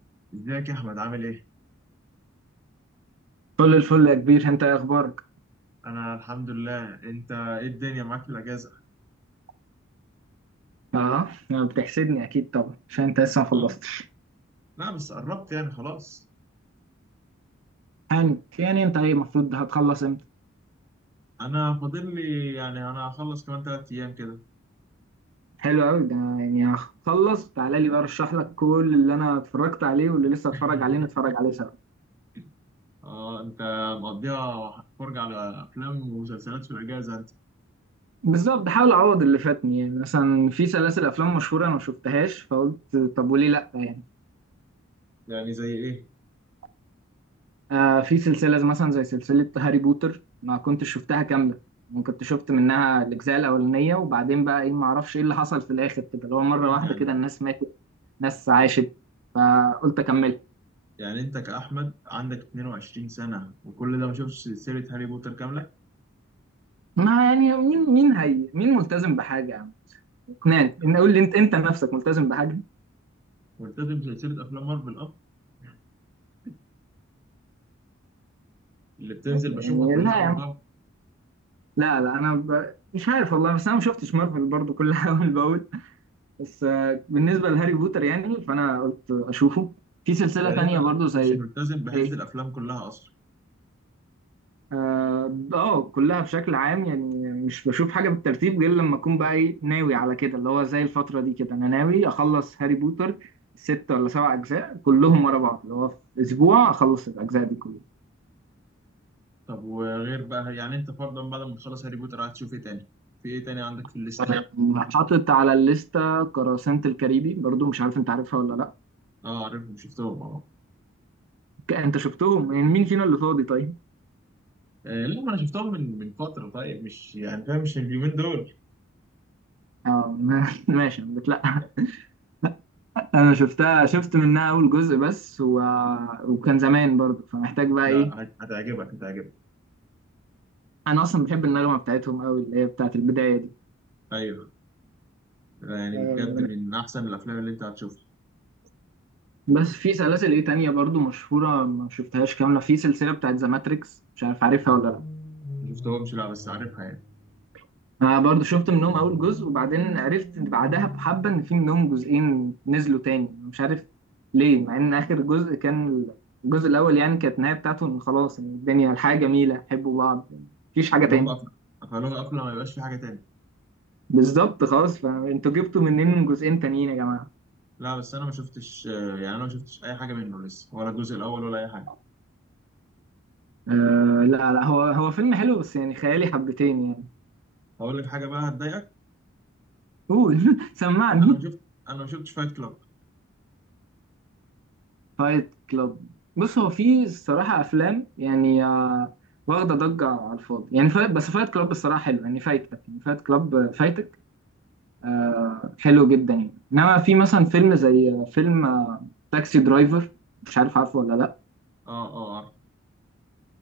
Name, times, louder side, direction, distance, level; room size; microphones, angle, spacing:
voice 1, 0.3-1.4 5.8-8.8 13.5-13.8 14.8-16.2 21.4-24.4 30.5-31.1 32.3-32.5 33.0-37.3 45.3-46.1 56.7-57.2 61.0-65.7 73.6-75.1 75.6-75.8 76.4-76.5 79.0-80.5 90.4-90.9 91.1-93.1 109.5-112.9 113.2-114.4 119.2-120.4 124.8-128.5 131.6-131.7 137.9-139.3 144.1-144.5 145.6-148.0 155.6-157.0 171.0-171.4 171.8-173.2 177.8-181.9 187.8-188.8 191.2-191.5 191.9-192.8 211.9-212.5, right 1 dB, 15° right, 0.5 m, -32 dB
voice 2, 3.6-5.1 10.9-14.0 18.1-20.2 25.6-31.7 38.2-44.0 47.7-50.2 50.4-51.6 51.9-57.6 58.2-58.9 59.3-60.4 67.0-69.7 70.4-72.6 79.5-80.4 81.8-85.8 86.4-89.7 90.1-91.4 91.9-92.1 94.7-103.2 103.6-107.8 114.3-118.7 121.7-123.7 129.8-132.0 132.4-132.5 133.0-138.1 140.9-143.5 145.9-146.5 149.5-153.8 154.2-155.0 158.0-163.8 164.3-166.1 166.4-170.5 170.8-171.3 174.1-177.2 183.7-187.1 190.1-191.4 195.2-196.1 196.4-199.1 199.5-204.1 205.0-210.1 210.5-211.3, right 5 dB, 70° right, 0.4 m, -21 dB
sound 1, 154.6-157.7 158.8-161.8, left 2 dB, 40° left, 2.5 m, -39 dB
8.1 x 6.0 x 2.3 m
head